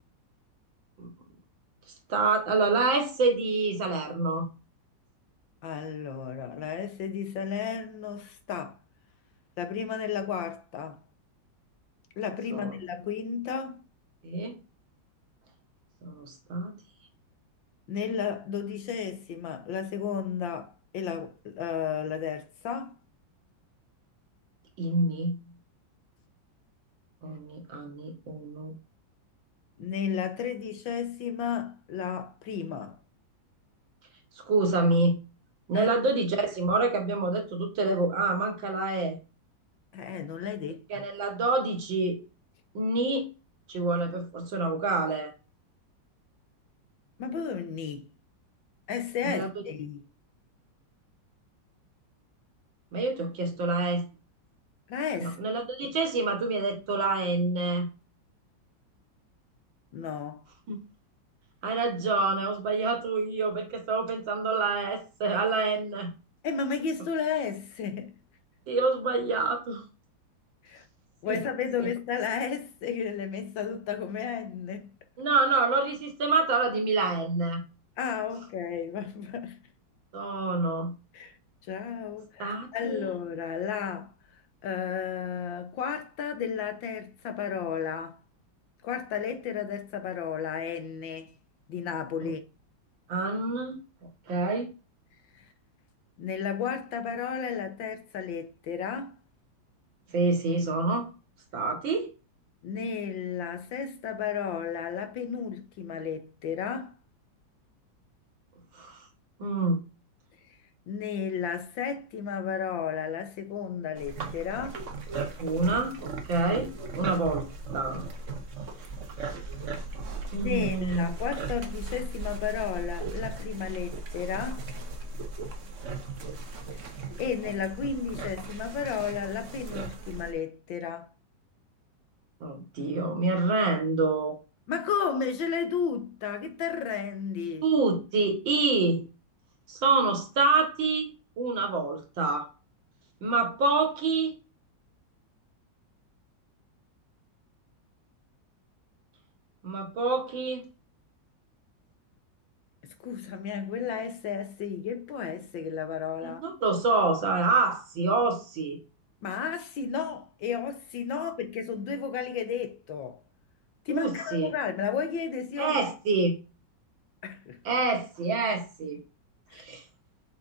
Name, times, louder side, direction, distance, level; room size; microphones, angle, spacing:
voice 1, 2.1-4.5 12.5-12.8 14.2-14.6 16.0-16.8 24.8-25.4 27.2-28.7 34.5-35.2 35.7-39.2 40.9-42.2 42.7-43.3 43.7-45.3 49.2-49.5 52.9-54.1 55.2-57.9 60.7-60.8 61.6-66.1 68.7-69.8 71.3-71.4 75.2-77.6 80.1-80.9 82.4-83.1 93.1-94.7 100.1-101.1 101.5-102.1 108.8-108.9 109.4-109.8 115.4-116.7 116.9-117.5 117.7-118.0 120.3-121.1 132.4-134.4 137.6-139.1 139.7-142.5 143.2-144.4 149.6-150.7 156.2-158.8 161.2-161.3 163.9-164.5 165.6-166.4 167.7-169.0 169.6-169.8, right 3 dB, 80° right, 2.4 m, -27 dB
voice 2, 5.6-8.8 9.6-11.0 12.2-13.8 17.9-22.9 29.8-33.0 35.7-35.9 39.9-41.1 47.2-48.1 48.9-50.1 54.9-55.4 55.8-56.0 59.9-60.4 66.4-68.1 70.6-70.8 71.2-74.9 78.0-79.6 81.1-81.3 81.7-84.1 84.6-88.2 88.8-91.3 91.7-92.4 95.4-95.5 96.2-99.2 102.6-106.9 110.9-114.8 120.3-124.6 126.7-126.8 127.2-131.1 134.7-137.7 152.8-156.4 159.2-163.2 163.9-165.8 167.2-167.6 169.5-169.7, left 7 dB, 75° left, 1.7 m, -33 dB
sound 1, 114.0-130.3, right 3 dB, 45° right, 1.2 m, -37 dB
7.4 x 5.6 x 2.6 m
omnidirectional pair, 2.1 m